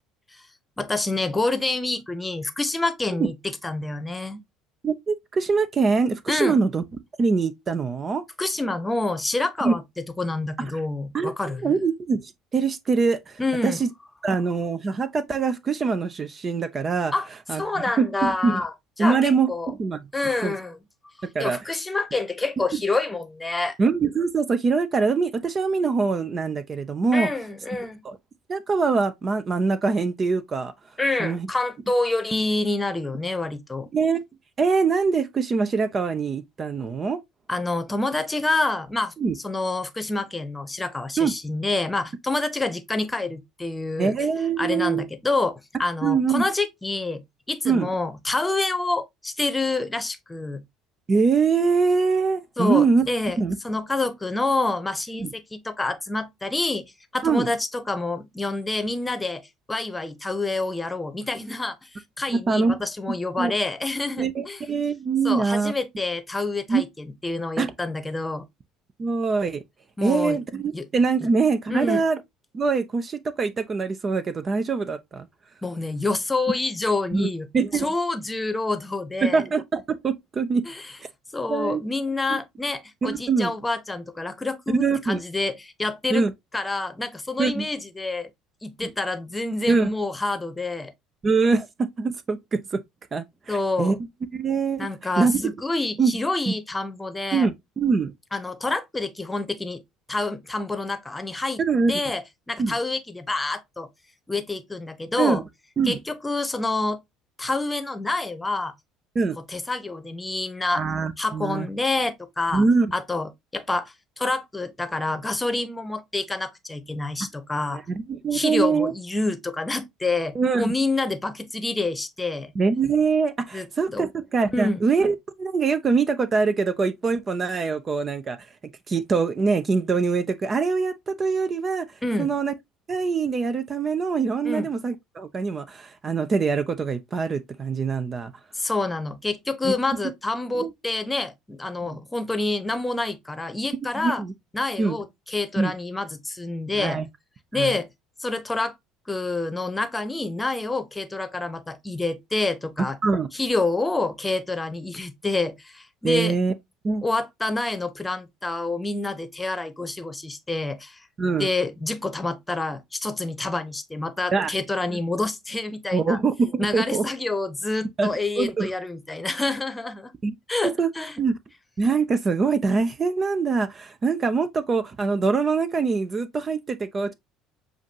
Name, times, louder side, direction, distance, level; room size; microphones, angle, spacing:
voice 1, 0.8-4.4 6.3-6.6 8.4-11.8 13.4-13.8 17.1-17.3 17.5-18.7 19.0-19.7 20.1-20.8 21.2-23.8 27.1-28.0 31.0-33.9 37.5-39.1 39.4-44.1 44.6-47.2 47.5-50.6 52.6-53.4 53.6-56.8 57.1-59.4 59.7-61.9 62.2-64.6 65.2-68.4 70.0-70.4 70.7-70.9 71.2-71.3 71.7-72.0 75.6-77.5 77.8-79.4 80.6-80.8 81.3-86.2 86.5-88.3 88.6-90.9 93.5-94.0 94.8-97.5 98.3-99.8 100.1-101.6 101.9-103.9 104.3-105.4 105.9-107.0 107.4-108.7 109.5-110.8 111.2-112.6 112.9-117.8 118.3-122.5 123.5-123.7 123.9-124.0 124.5-124.8 132.0-132.3 134.4-134.7 138.5-144.2 144.5-147.0 147.5-147.9 148.2-148.8 149.1-153.0 153.3-156.4 157.0-161.0 161.4-166.2 166.6-170.1 170.5-171.1, left 2 dB, 15° left, 0.9 m, -27 dB
voice 2, 4.8-6.8 7.2-8.2 9.6-9.7 11.1-13.9 14.2-17.1 17.5-17.6 18.0-18.6 19.0-20.0 20.4-20.5 21.2-21.6 23.8-27.3 28.0-28.2 28.5-30.7 31.2-31.5 33.9-34.2 34.6-37.2 39.2-39.4 41.2-41.3 44.0-45.0 46.0-46.4 47.6-47.9 51.1-53.0 53.4-53.6 55.2-55.3 57.2-57.5 62.3-62.7 63.4-63.5 64.2-65.7 66.7-66.8 67.6-67.7 69.0-69.6 70.0-72.2 72.5-75.3 77.1-77.3 77.5-77.9 79.2-80.6 81.5-81.8 82.3-82.4 83.0-83.5 84.7-85.2 86.1-86.3 87.4-87.7 88.8-88.9 89.7-89.9 91.2-92.8 93.1-94.0 94.3-94.9 95.2-95.5 96.0-96.1 96.5-96.6 97.3-98.1 101.7-101.9 102.6-102.7 105.2-105.4 105.8-106.0 109.1-109.4 110.7-111.7 112.5-112.9 117.7-118.9 120.3-120.7 122.5-128.4 128.9-131.9 132.2-132.5 132.9-138.3 139.6-139.7 140.6-140.7 141.8-141.9 144.0-144.3 144.8-145.0 145.6-145.7 146.7-147.1 147.5-147.7 153.0-153.3 156.0-156.5 156.8-157.0 161.2-161.5 164.3-164.5 164.9-165.0 165.9-167.1 168.0-168.1 168.4-168.7 170.2-170.3 170.6-170.9 171.2-171.4 171.8-177.1, right 4 dB, 35° right, 0.6 m, -23 dB
7.0 x 2.6 x 2.8 m
hypercardioid pair, 65°, 0 cm